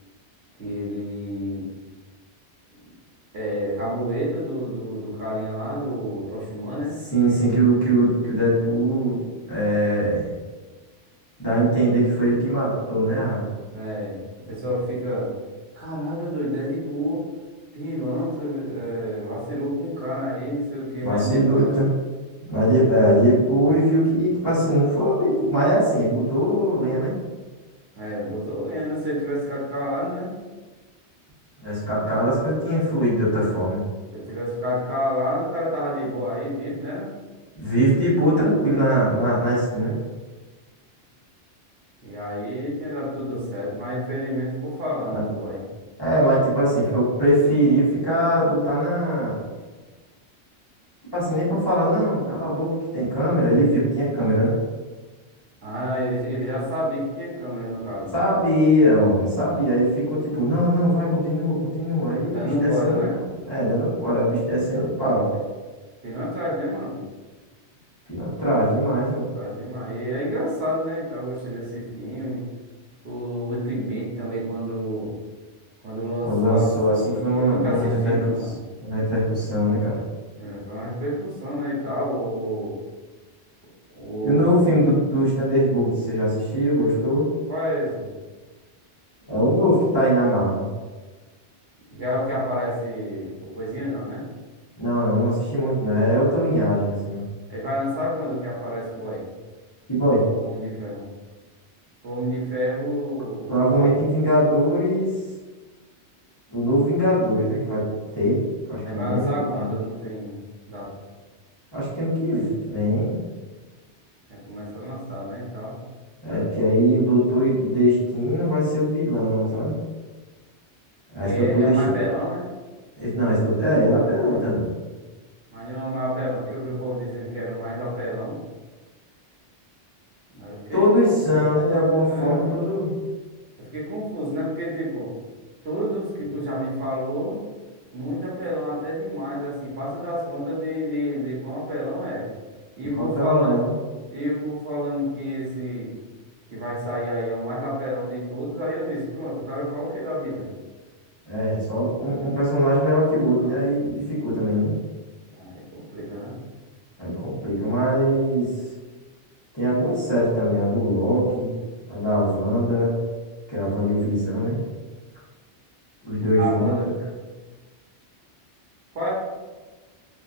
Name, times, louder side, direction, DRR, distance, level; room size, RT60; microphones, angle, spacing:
voice 1, 0.6-1.7 3.3-6.9 13.7-14.2 14.5-15.3 15.7-17.3 17.7-21.9 28.0-30.3 34.1-37.1 42.0-45.6 55.6-58.1 62.3-63.1 66.0-67.0 69.1-72.4 73.0-75.1 75.8-78.5 78.9-79.0 80.4-82.7 84.0-84.7 87.5-88.1 91.9-94.2 97.5-99.2 100.3-101.0 102.0-103.9 108.8-110.3 110.7-110.9 114.3-115.8 121.2-122.5 125.5-128.4 130.3-131.4 132.1-132.5 133.6-135.1 135.6-137.4 137.9-142.3 142.8-143.6 144.1-145.9 146.5-150.5 155.4-156.4 166.4-166.9 168.9-169.1, equal, 65° right, -6 dB, 1.0 m, -29 dB
voice 2, 7.1-9.2 9.5-10.3 11.4-13.4 21.0-21.9 22.5-27.1 31.6-33.8 37.6-39.9 45.1-45.2 46.0-49.4 51.1-54.6 58.1-63.0 63.5-65.3 68.1-69.3 76.2-78.3 78.8-80.0 84.2-87.3 89.3-90.7 94.8-97.2 99.9-100.3 103.5-105.1 106.5-107.9 108.1-109.7 111.7-113.2 116.2-119.7 121.1-121.9 123.0-124.7 130.7-132.9 143.0-143.7 151.3-154.7 157.0-158.5 159.5-161.6 161.9-163.0 163.5-164.6 166.0-166.9, equal, 25° left, -11 dB, 0.9 m, -21 dB
2.7 x 2.4 x 2.4 m, 1.3 s
omnidirectional pair, 1.2 m